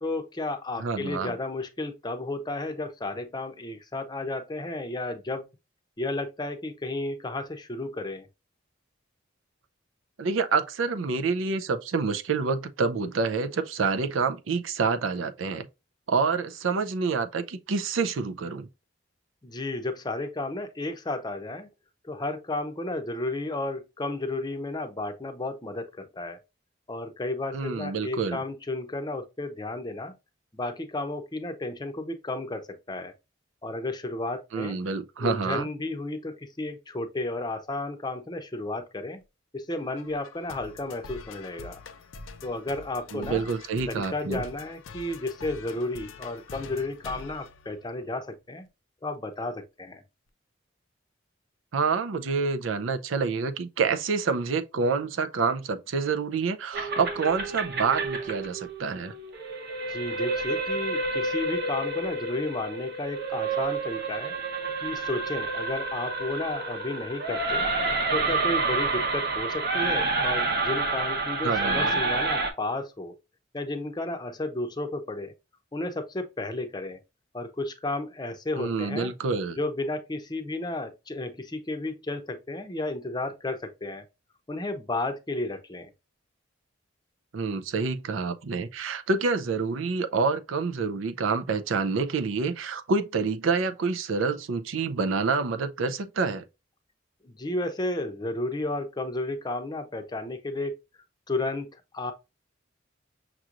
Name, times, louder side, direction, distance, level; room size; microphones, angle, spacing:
voice 1, 0.0-5.4 6.0-8.3 19.4-21.7 22.0-26.4 26.9-30.1 30.5-33.1 33.6-34.8 35.2-39.2 39.5-41.8 42.4-43.5 43.9-48.7 49.0-50.0 59.9-64.3 64.8-67.7 68.1-73.1 73.5-75.3 75.7-77.0 77.3-79.1 79.5-84.0 84.5-85.9 97.2-100.8 101.3-102.1, left 2 dB, 20° left, 0.6 m, -33 dB
voice 2, 0.8-1.3 10.2-15.7 16.1-18.7 27.5-28.4 34.5-35.7 43.1-44.4 51.7-59.1 71.4-72.0 78.6-79.6 87.3-96.5, right 4 dB, 85° right, 0.5 m, -27 dB
sound 1, 39.7-48.3, left 4 dB, 90° left, 0.5 m, -45 dB
sound 2, 56.7-72.5, right 3 dB, 55° right, 0.9 m, -29 dB
6.0 x 3.0 x 2.4 m
head